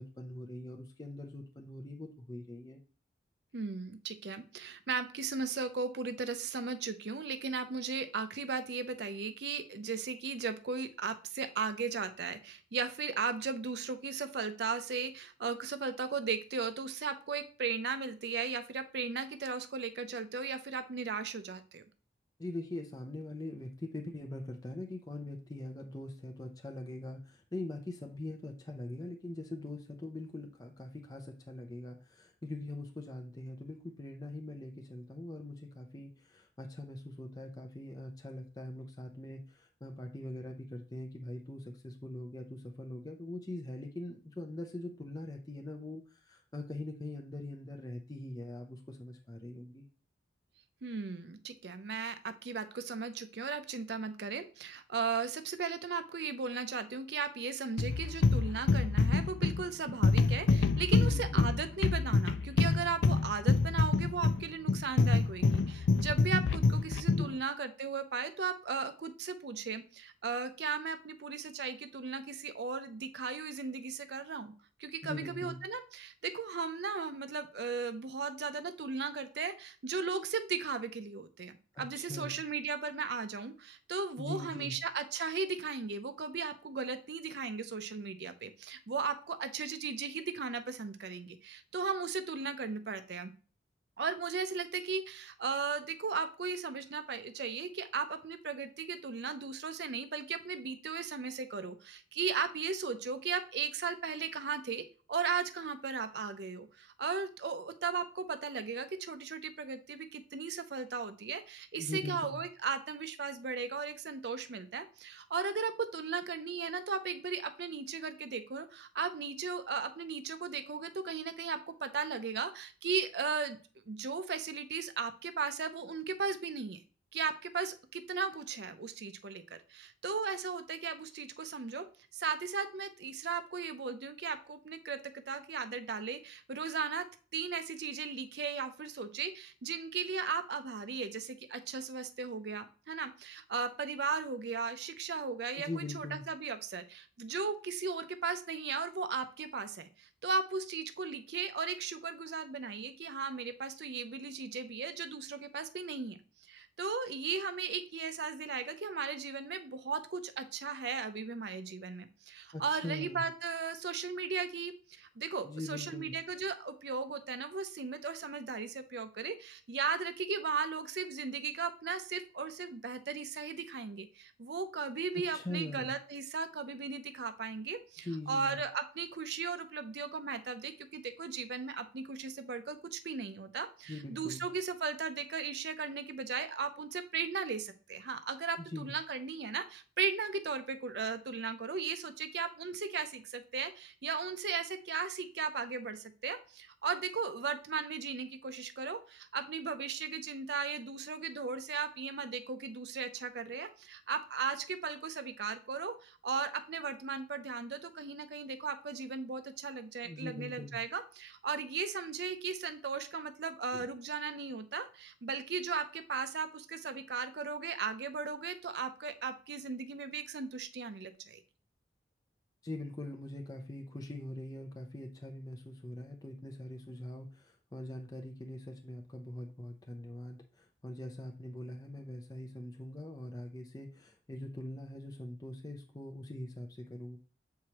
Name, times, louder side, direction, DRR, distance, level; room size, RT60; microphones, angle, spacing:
voice 1, 0.0-2.8 22.4-49.9 60.9-61.5 67.2-67.4 75.0-75.6 81.7-82.4 84.2-84.8 111.8-112.4 145.5-146.2 162.5-163.2 165.4-166.1 175.3-175.9 178.0-178.6 183.9-184.5 188.6-188.9 210.0-210.8 213.7-213.9 222.6-237.2, left 1 dB, 20° left, 3 dB, 0.6 m, -42 dB
voice 2, 3.5-21.8 50.8-74.5 74.8-93.3 94.0-123.6 123.9-126.8 127.1-129.4 129.7-131.8 132.1-137.1 137.3-156.2 156.5-221.4, right 5 dB, 65° right, 10 dB, 0.5 m, -36 dB
sound 1, 57.8-67.3, left 3 dB, 90° left, 0.4 m, -27 dB
7.1 x 4.7 x 2.9 m, 0.38 s
head